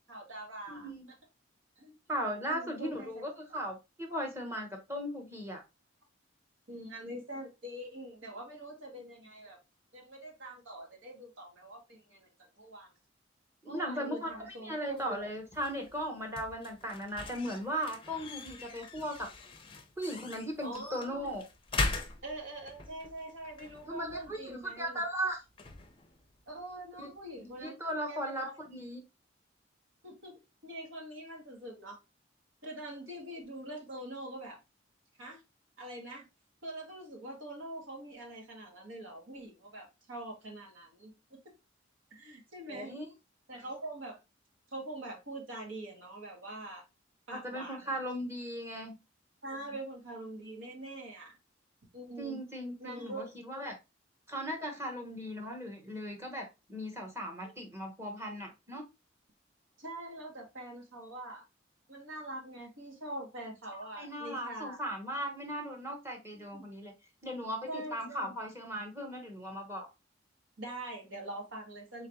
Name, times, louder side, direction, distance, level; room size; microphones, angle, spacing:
voice 1, 0.1-0.9 1.8-2.0 2.5-3.3 6.7-9.6 9.9-12.3 12.6-12.9 13.7-15.3 20.6-21.3 22.2-25.0 26.5-28.5 30.0-32.0 32.6-34.6 35.2-35.4 35.8-36.3 36.6-41.4 42.1-42.9 43.5-44.2 44.7-46.8 47.3-48.0 49.4-51.4 51.9-52.4 52.8-53.5 57.4-57.5 59.8-61.4 61.9-64.8 66.4-66.7 67.7-68.3 70.6-72.1, right 1 dB, 85° right, 1.6 m, -44 dB
voice 2, 0.7-1.1 2.1-5.6 13.6-19.3 20.0-21.4 23.9-25.4 27.0-27.1 27.6-29.0 42.7-43.1 47.3-49.0 52.2-53.7 54.3-58.8 63.7-66.9 67.2-69.9, equal, 15° right, 1.1 m, -37 dB
sound 1, 14.9-27.6, left 3 dB, 25° left, 0.6 m, -42 dB
3.8 x 3.4 x 2.9 m
head